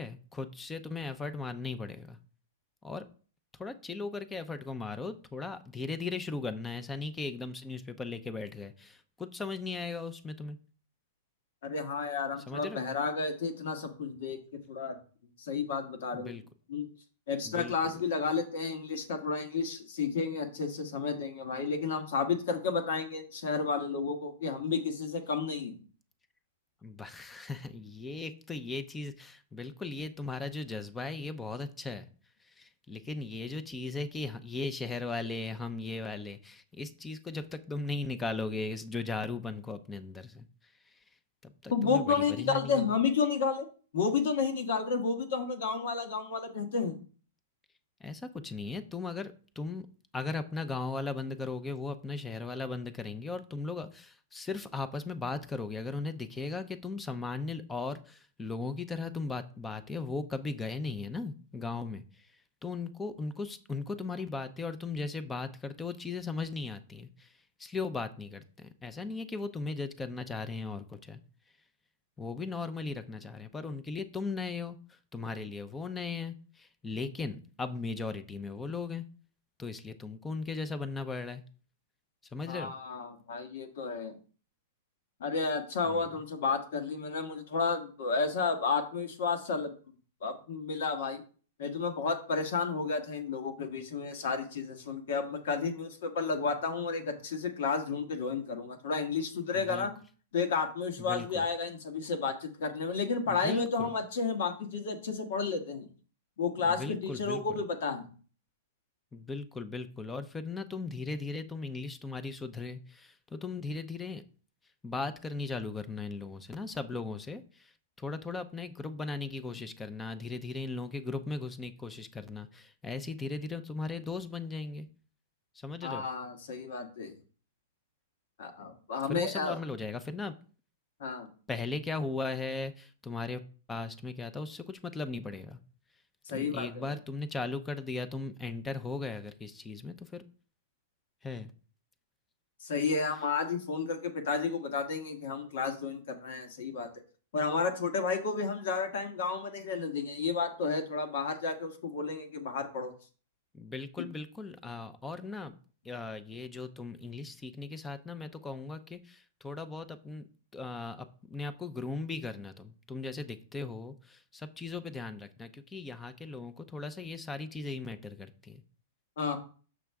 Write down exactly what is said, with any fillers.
है, खुद से तुम्हें एफर्ट मारना ही पड़ेगा। और थोड़ा चिल होकर के एफर्ट को मारो, थोड़ा धीरे धीरे शुरू करना है, ऐसा नहीं कि एकदम से न्यूज़पेपर लेके बैठ गए, कुछ समझ नहीं आएगा उसमें तुम्हें। अरे हाँ यार, हम समझ थोड़ा रहे हो? बहरा गए थे इतना सब कुछ देख के, थोड़ा सही बात बता रहे बिल्कुल। हो। एक्स्ट्रा क्लास बिल्कुल। भी लगा लेते हैं इंग्लिश का, थोड़ा इंग्लिश सीखेंगे, अच्छे से समय देंगे भाई, लेकिन हम साबित करके बताएंगे शहर वाले लोगों को कि हम भी किसी से कम नहीं हैं। बा- ये एक तो ये चीज़, बिल्कुल, ये तुम्हारा जो जज्बा है ये बहुत अच्छा है। लेकिन ये जो चीज़ है कि ह- ये शहर वाले, हम ये वाले, इस चीज़ को जब तक तुम नहीं निकालोगे, इस जो जारूपन को अपने अंदर से, तब तो तक वो तुम्हें क्यों बड़ी नहीं परेशानी निकालते, होगी। हम ही क्यों निकाले? वो भी तो नहीं निकाल रहे, वो भी तो हमें गाँव वाला गाँव वाला कहते हैं। ऐसा कुछ नहीं है, तुम अगर तुम अगर अपना गांव वाला बंद करोगे, वो अपना शहर वाला बंद करेंगे, और तुम लोग सिर्फ आपस में बात करोगे, अगर उन्हें दिखेगा कि तुम सामान्य और लोगों की तरह तुम बात बात है, वो कभी गए नहीं है ना गांव में, तो उनको उनको उनको तुम्हारी बातें और तुम जैसे बात करते हो वो चीज़ें समझ नहीं आती हैं, इसलिए वो बात नहीं करते हैं। ऐसा नहीं है कि वो तुम्हें जज करना चाह रहे हैं और कुछ है, वो भी नॉर्मली रखना चाह रहे हैं, पर उनके लिए तुम नए हो, तुम्हारे लिए वो नए हैं। लेकिन अब मेजॉरिटी में वो लोग हैं, तो इसलिए तुमको उनके जैसा बनना पड़ रहा है। समझ रहे हो? हाँ भाई ये तो है। अरे अच्छा हुआ हम्म। तुमसे बात कर ली मैंने, मुझे थोड़ा ऐसा आत्मविश्वास सा लग- अब मिला भाई, नहीं तो मैं बहुत परेशान हो गया था इन लोगों के बीच में ये सारी चीजें सुन के। अब मैं कल ही न्यूज़पेपर लगवाता हूँ और एक अच्छी से क्लास ढूंढ के ज्वाइन करूंगा, थोड़ा इंग्लिश सुधरेगा ना, बिल्कुल। तो एक आत्मविश्वास भी बिल्कुल। आएगा इन सभी से बातचीत करने में। लेकिन पढ़ाई में तो बिल्कुल। हम अच्छे हैं, बाकी चीजें अच्छे से पढ़ लेते हैं, वो क्लास के बिल्कुल। टीचरों को भी बिल्कुल। पता है। बिल्कुल। बिल्कुल। और फिर ना तुम धीरे धीरे, तुम इंग्लिश तुम्हारी सुधरे, तो तुम धीरे धीरे बात करनी चालू करना इन लोगों से ना, सब लोगों से। थोड़ा थोड़ा अपना एक ग्रुप बनाने की कोशिश करना, धीरे धीरे इन लोगों के ग्रुप में घुसने की कोशिश करना। ऐसे ही धीरे धीरे तुम्हारे दोस्त बन जाएंगे। समझ रहे हो? हाँ सही बात है। अ- अ- फिर वो हमें सब नॉर्मल अ, हो जाएगा फिर ना। हाँ पहले क्या हुआ है, तुम्हारे पास्ट में क्या था, उससे कुछ मतलब नहीं पड़ेगा। तुम सही बात एक है बार भाई। तुमने चालू कर दिया, तुम एंटर हो गए अगर किस चीज़ में, तो फिर है। सही है, हम आज ही फोन करके पिताजी को बता देंगे कि हम क्लास ज्वाइन कर रहे हैं, सही बात है। और हमारा छोटे भाई को भी हम ज्यादा टाइम गांव में नहीं रहने देंगे, ये बात तो है, थोड़ा बाहर जाके उसको बोलेंगे कि बाहर पढ़ो। बिल्कुल। बिल्कुल। आ, और ना, आ, ये जो तुम इंग्लिश सीखने के साथ ना, मैं तो कहूँगा कि थोड़ा बहुत अपन आ, अपने आप को ग्रूम भी करना। तुम तुम जैसे दिखते हो, सब चीज़ों पे ध्यान रखना, क्योंकि यहाँ के लोगों को थोड़ा सा ये सारी चीज़ें ही मैटर करती हैं। हाँ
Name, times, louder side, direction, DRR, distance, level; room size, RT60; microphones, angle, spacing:
voice 1, 0.0-2.2 2.8-3.0 3.6-10.6 12.5-12.8 16.1-16.4 17.4-17.7 26.8-32.0 32.4-40.5 40.9-41.0 41.4-42.9 48.0-49.9 50.1-62.3 62.6-67.3 67.6-71.2 72.2-79.1 79.6-81.4 82.3-82.7 85.9-86.1 99.5-99.9 101.0-101.5 103.3-103.9 106.6-107.4 109.1-114.2 114.8-117.7 118.0-124.9 125.5-126.1 129.1-130.3 131.5-133.4 133.7-135.6 136.3-140.2 141.2-141.5 153.5-155.5 155.8-160.2 160.5-168.6, left 3 dB, 15° left, 11 dB, 0.7 m, -38 dB
voice 2, 11.6-15.0 15.4-16.3 16.7-16.9 17.3-25.8 41.7-43.7 43.9-46.9 82.5-84.2 85.2-89.7 90.2-91.2 91.6-99.9 100.3-105.9 106.4-108.1 125.8-127.1 128.4-129.6 131.0-131.3 136.3-137.0 142.6-146.9 147.3-152.9 169.2-169.4, left 5 dB, 70° left, 6 dB, 1.4 m, -32 dB
6.2 x 6.1 x 3.5 m, 0.40 s
hypercardioid pair, 125°, 0 cm